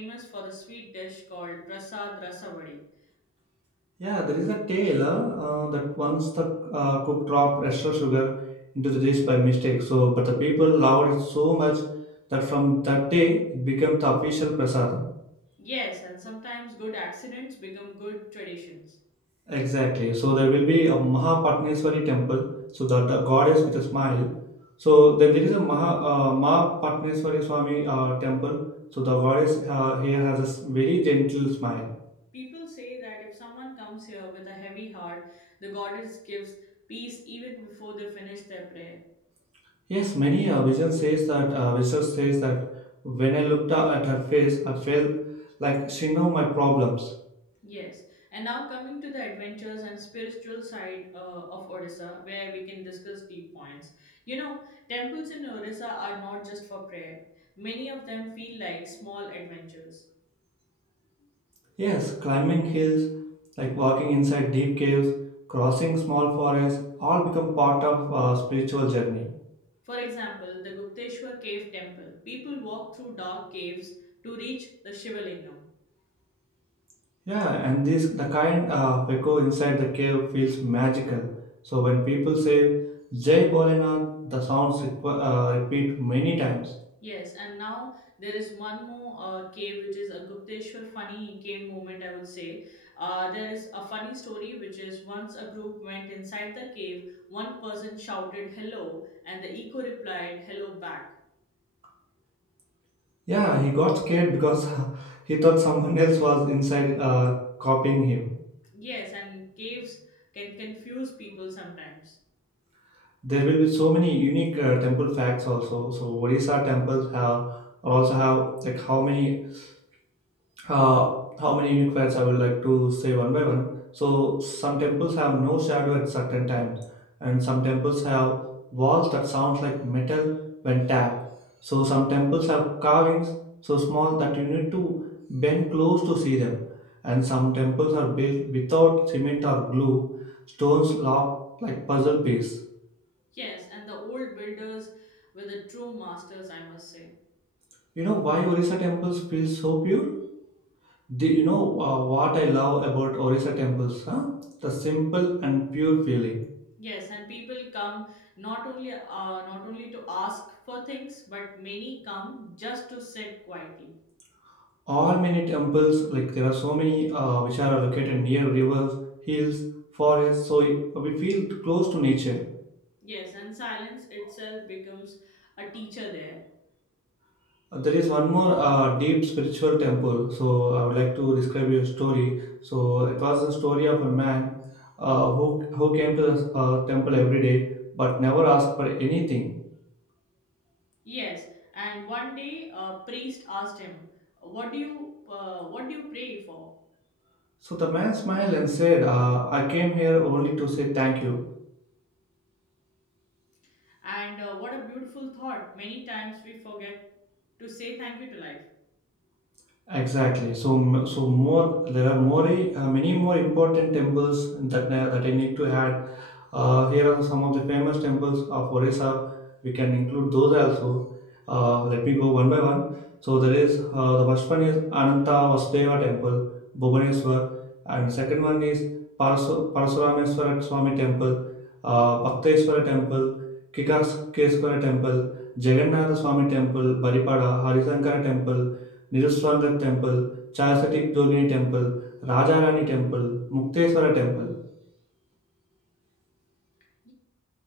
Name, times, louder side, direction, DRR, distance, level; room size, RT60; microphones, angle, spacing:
voice 1, 0.0-2.8 15.6-19.0 32.3-36.5 36.9-39.0 47.6-57.2 57.6-60.0 69.9-73.9 74.2-75.7 87.0-99.0 99.2-101.0 108.7-112.2 143.3-147.1 156.8-160.4 160.7-163.9 173.0-176.4 177.8-177.9 191.0-194.0 194.4-196.7 204.0-207.0 207.6-208.6 247.1-247.2, left 1 dB, 35° left, 0 dB, 0.5 m, -37 dB
voice 2, 4.0-8.3 8.7-11.8 12.3-15.1 19.5-22.4 22.8-24.3 24.8-28.6 29.0-31.9 39.9-42.6 43.0-45.2 45.6-47.1 61.8-63.1 63.6-65.1 65.5-69.3 77.3-81.3 81.7-82.8 83.1-86.7 103.3-108.3 113.2-117.6 117.8-119.7 120.6-121.1 121.4-123.6 123.9-126.7 127.2-128.3 128.7-130.3 130.6-131.1 131.6-133.3 133.7-135.0 135.3-136.6 137.0-140.0 140.6-141.3 141.6-142.6 148.0-150.1 151.1-154.3 154.6-156.4 164.9-168.9 169.3-169.6 170.0-172.4 177.7-182.3 182.7-184.5 185.0-187.6 187.9-189.5 197.7-201.4 209.9-219.2 219.6-221.0 221.5-222.8 223.2-226.4 226.7-227.4 227.9-228.8 229.2-231.4 231.8-233.3 233.7-235.2 235.6-238.7 239.1-240.2 240.5-241.9 242.2-244.5, equal, 30° right, -1 dB, 0.5 m, -23 dB
2.7 x 2.0 x 2.7 m, 0.79 s
head